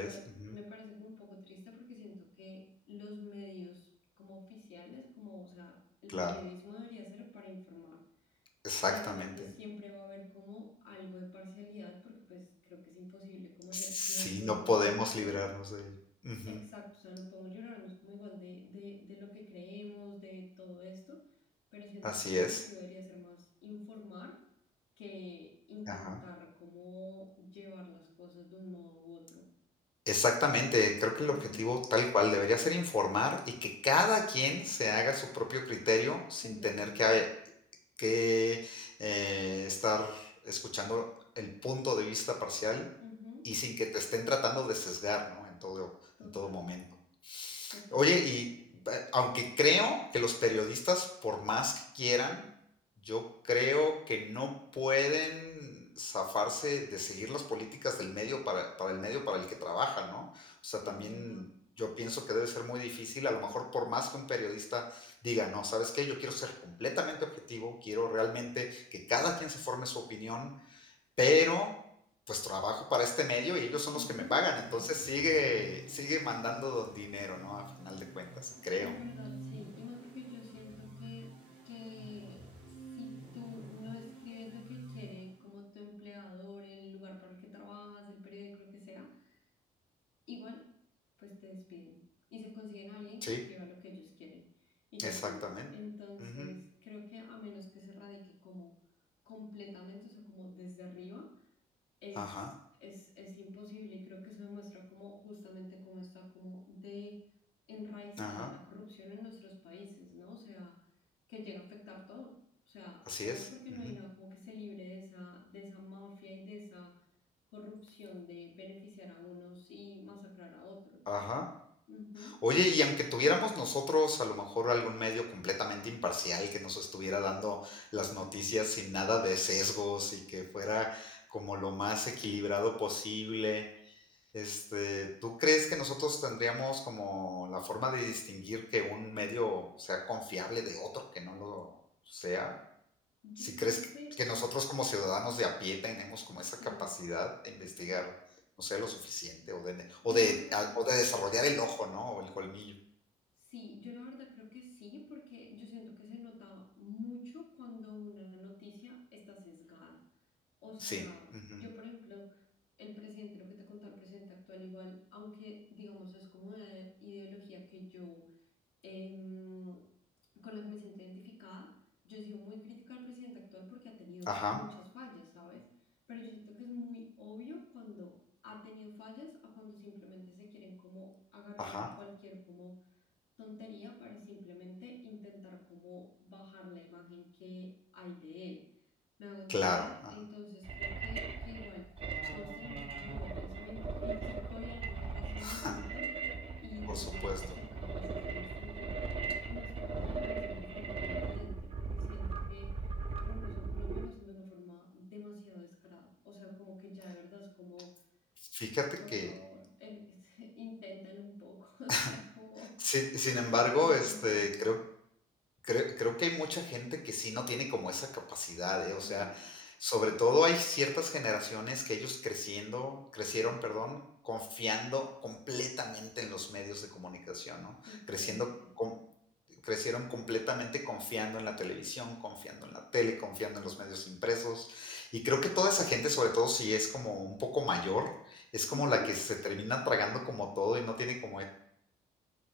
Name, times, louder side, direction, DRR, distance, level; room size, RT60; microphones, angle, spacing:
voice 1, 0.0-2.6 2.9-3.9 4.2-8.0 8.9-15.4 16.4-21.2 21.7-24.4 25.0-29.5 31.3-31.7 36.4-37.2 43.0-43.5 46.2-46.7 47.7-48.0 48.3-48.8 60.8-61.5 73.9-74.4 74.7-74.9 78.8-81.3 81.6-89.3 90.3-90.6 91.2-92.0 92.3-94.5 94.9-98.7 99.3-101.3 102.0-102.4 102.8-107.2 107.7-110.8 111.3-112.4 112.7-116.9 117.5-121.0 121.9-122.4 143.2-144.1 146.4-146.9 150.0-151.3 153.4-160.0 160.6-162.4 162.8-168.2 168.8-169.8 170.4-171.7 172.0-175.6 176.1-178.2 178.4-182.7 183.4-188.6 189.2-191.9 192.3-196.1 196.6-202.7 203.2-207.9 209.0-212.7 213.2-214.7 219.0-219.4 223.4-223.8 227.8-228.8 238.7-239.1 239.4-239.6, left 3 dB, 80° left, -1 dB, 0.8 m, -49 dB
voice 2, 8.6-9.3 13.7-15.9 16.2-16.6 22.0-22.6 25.9-26.2 30.1-37.3 38.0-41.0 41.4-42.9 43.4-45.9 46.3-46.8 47.2-48.5 48.9-52.5 53.0-61.4 61.8-67.2 67.5-71.7 72.3-78.3 78.6-78.9 93.2-93.4 95.0-95.2 95.6-95.7 96.2-96.5 102.2-102.5 108.2-108.5 113.1-113.5 121.1-121.5 122.2-133.6 134.0-134.1 134.3-141.8 142.1-142.6 143.4-143.8 144.2-146.6 146.9-148.0 148.6-152.7 160.8-161.0 161.3-161.6 174.3-174.6 181.6-181.9 189.5-190.1 195.4-195.7 196.9-197.4 208.5-209.3 211.9-212.1 212.8-214.8 215.6-224.0 224.2-228.5 228.8-229.0 229.6-241.4, left 3 dB, 25° left, 3 dB, 0.6 m, -33 dB
sound 1, 73.9-85.7, right 2 dB, 75° right, 1.0 m, -50 dB
sound 2, 190.6-204.1, right 4 dB, 30° right, 0.4 m, -39 dB
3.1 x 2.2 x 4.1 m, 0.69 s
hypercardioid pair, 50°, 19 cm